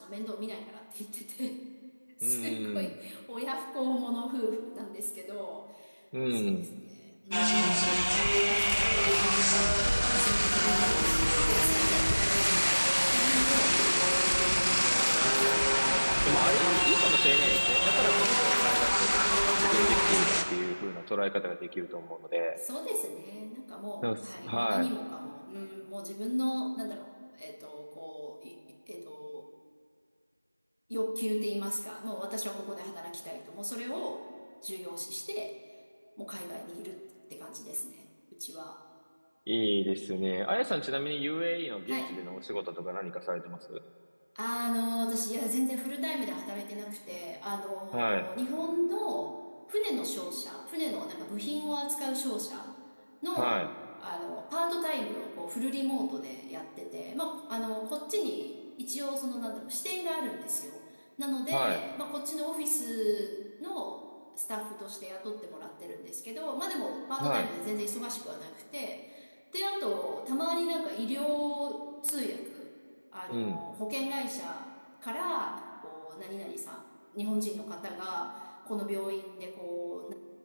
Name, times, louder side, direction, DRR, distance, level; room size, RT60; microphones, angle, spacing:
voice 1, 0.0-1.6 2.2-6.0 6.4-6.8 7.3-8.0 8.5-12.3 13.1-15.4 22.7-29.5 30.9-34.3 34.6-35.6 36.2-37.0 37.3-38.8 41.9-42.2 44.3-49.4 49.7-52.7 53.2-53.7 54.0-60.8 61.2-64.0 64.3-72.7 73.1-74.7 75.0-76.9 77.1-80.1, equal, 65° left, 5 dB, 1.2 m, -36 dB
voice 2, 2.2-2.9 6.1-6.7 16.2-22.6 24.0-24.2 24.5-24.9 39.5-43.8 47.9-48.3 53.4-53.7 61.5-61.8 67.2-67.5 73.3-73.6, equal, 75° right, 12 dB, 0.6 m, -32 dB
sound 1, 7.3-20.4, equal, 85° left, 1.0 m, -26 dB
20.0 x 13.5 x 2.6 m, 2.5 s
figure-of-eight pair, 175°, 0 cm